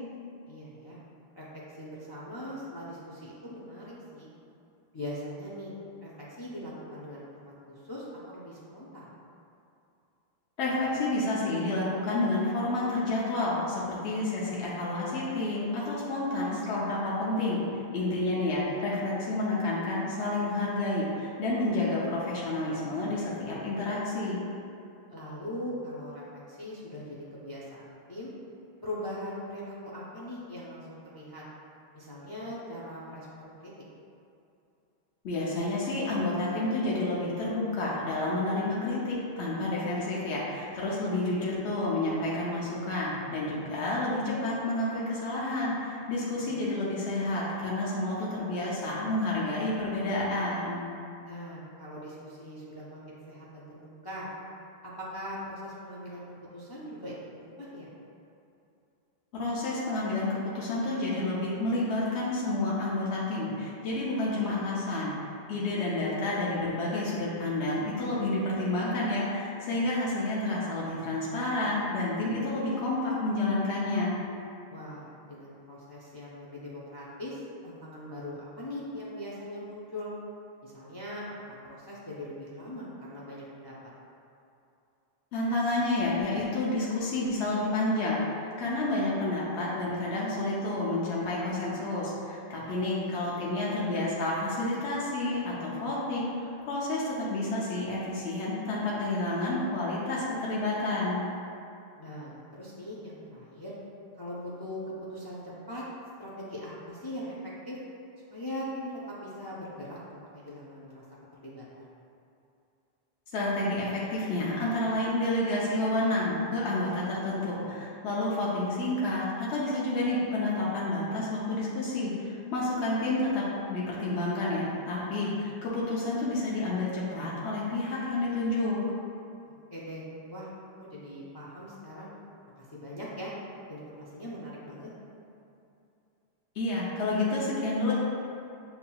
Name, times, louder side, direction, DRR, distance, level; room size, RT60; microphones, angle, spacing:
voice 1, 0.5-1.0 1.4-4.3 4.9-5.7 6.0-9.1 18.5-18.8 25.1-28.3 28.8-31.4 31.9-33.7 46.4-46.5 51.2-54.3 54.8-57.9 65.6-65.7 74.7-80.1 80.6-83.9 92.5-92.7 93.2-93.4 102.0-103.8 104.2-104.8 105.1-105.8 106.2-107.4 107.7-107.8 108.3-111.0 111.4-111.8 129.4-130.5 130.8-132.1 132.6-133.3 133.7-134.9, left 1 dB, 35° left, -7 dB, 0.4 m, -41 dB
voice 2, 10.6-24.4 35.2-50.8 59.3-74.2 85.3-88.2 88.6-101.3 113.3-128.8 136.5-137.9, left 2 dB, 75° left, -6 dB, 0.9 m, -30 dB
7.1 x 2.8 x 2.2 m, 2.7 s
omnidirectional pair, 1.1 m